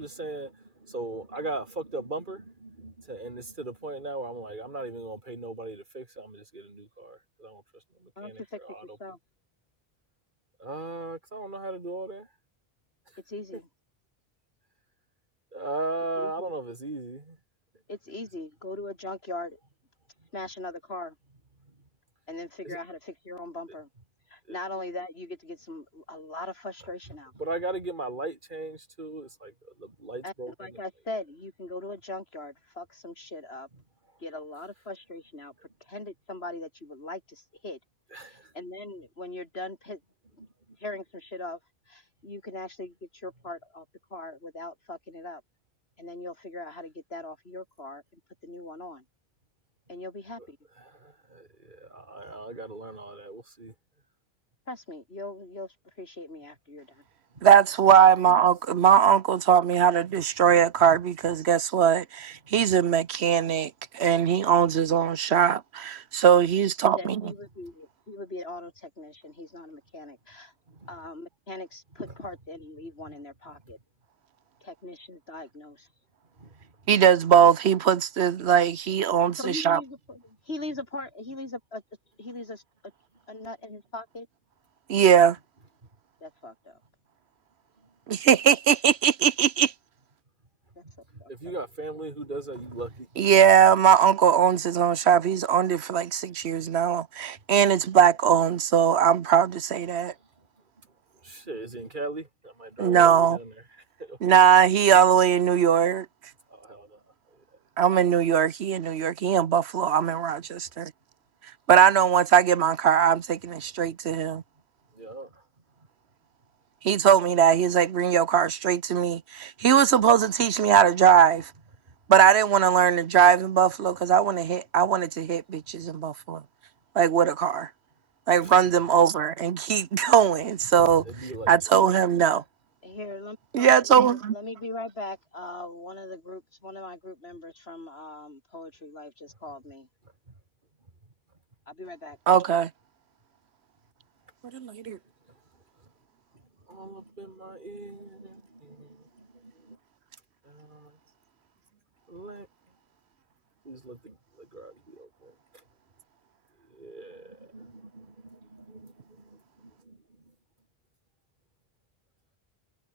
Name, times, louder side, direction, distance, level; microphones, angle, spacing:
voice 1, 0.0-7.6 8.0-8.8 10.6-12.3 15.5-17.4 22.6-22.8 24.5-24.6 27.4-30.8 38.1-38.5 50.8-53.7 57.3-57.4 70.7-70.8 76.4-76.6 90.8-93.3 101.2-103.5 104.0-104.2 106.5-107.0 114.9-115.4 128.4-128.5 130.8-131.6 146.7-149.8 150.4-151.0 152.1-152.5 153.6-155.3 156.7-160.0, right 2 dB, 50° right, 3.0 m, -38 dB
voice 2, 8.2-8.6 9.0-9.2 13.3-13.7 16.2-16.5 17.9-19.6 20.3-21.1 22.3-23.9 24.3-27.3 30.2-33.7 34.2-35.5 35.9-37.8 38.2-40.0 40.8-41.6 41.9-43.8 44.1-45.4 46.0-49.0 49.9-50.6 54.7-57.0 59.0-59.1 67.0-70.5 70.9-73.8 74.6-75.9 79.4-81.8 82.2-82.6 83.3-84.3 86.2-86.8 90.8-90.9 91.2-91.3 132.8-139.9 141.7-142.2, left 2 dB, 75° left, 5.0 m, -40 dB
voice 3, 57.4-67.2 76.9-79.8 84.9-85.4 88.1-89.7 93.2-100.1 102.8-103.4 104.2-106.1 107.8-110.9 111.7-114.4 116.8-121.5 122.1-126.4 127.0-127.7 128.3-131.0 131.5-132.4 133.5-134.3 142.3-142.7 144.5-145.0, right 8 dB, 80° right, 1.1 m, -20 dB
omnidirectional pair, 1.1 m